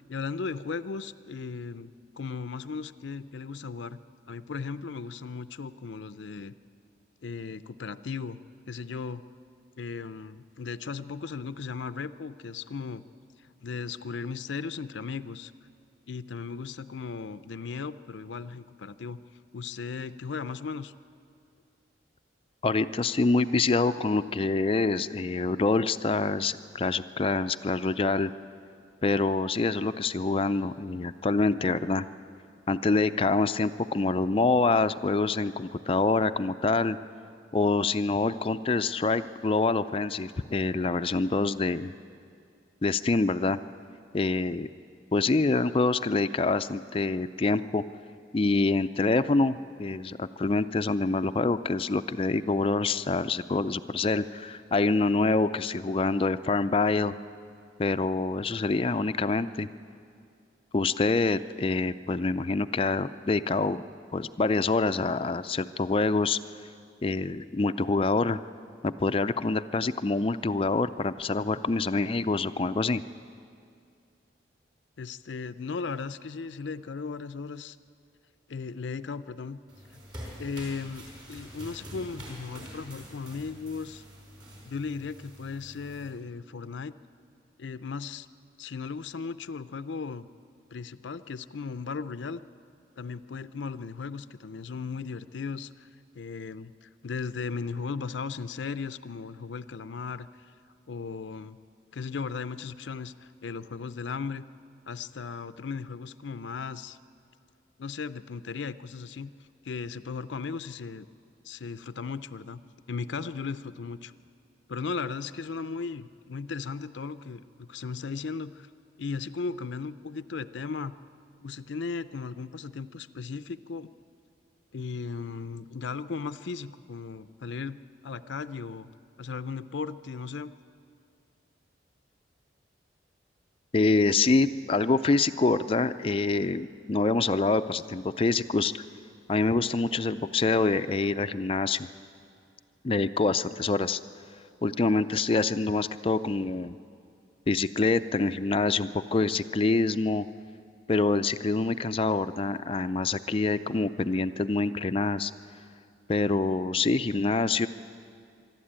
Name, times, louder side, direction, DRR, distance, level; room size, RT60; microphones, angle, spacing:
voice 1, 0.1-4.0 4.3-6.5 7.2-8.4 8.7-9.2 9.8-13.0 13.6-15.5 16.1-19.2 19.5-20.9 75.0-77.8 78.5-79.6 79.9-80.0 80.4-84.0 84.7-86.9 87.6-88.3 88.6-90.3 90.7-92.4 93.0-95.9 96.1-100.3 100.9-101.6 101.9-104.4 104.9-107.0 107.8-109.3 109.6-111.1 111.4-112.6 112.9-114.1 114.7-118.7 119.0-120.9 121.4-123.9 124.7-127.8 128.0-128.9 129.2-130.5, left 5 dB, 85° left, 13 dB, 0.5 m, -36 dB
voice 2, 22.6-28.3 29.0-32.0 32.7-37.0 37.5-41.9 42.8-43.6 44.1-44.7 45.1-47.8 48.3-57.2 57.8-59.7 60.7-63.8 64.1-66.4 67.0-68.4 68.8-73.0 133.7-138.8 139.3-141.9 142.8-144.0 144.6-146.8 147.5-150.3 150.9-155.3 156.1-157.7, left 3 dB, 30° left, 12 dB, 0.4 m, -26 dB
sound 1, 79.7-86.1, equal, 25° right, 4.9 m, -45 dB
24.5 x 12.0 x 8.8 m, 2.4 s
head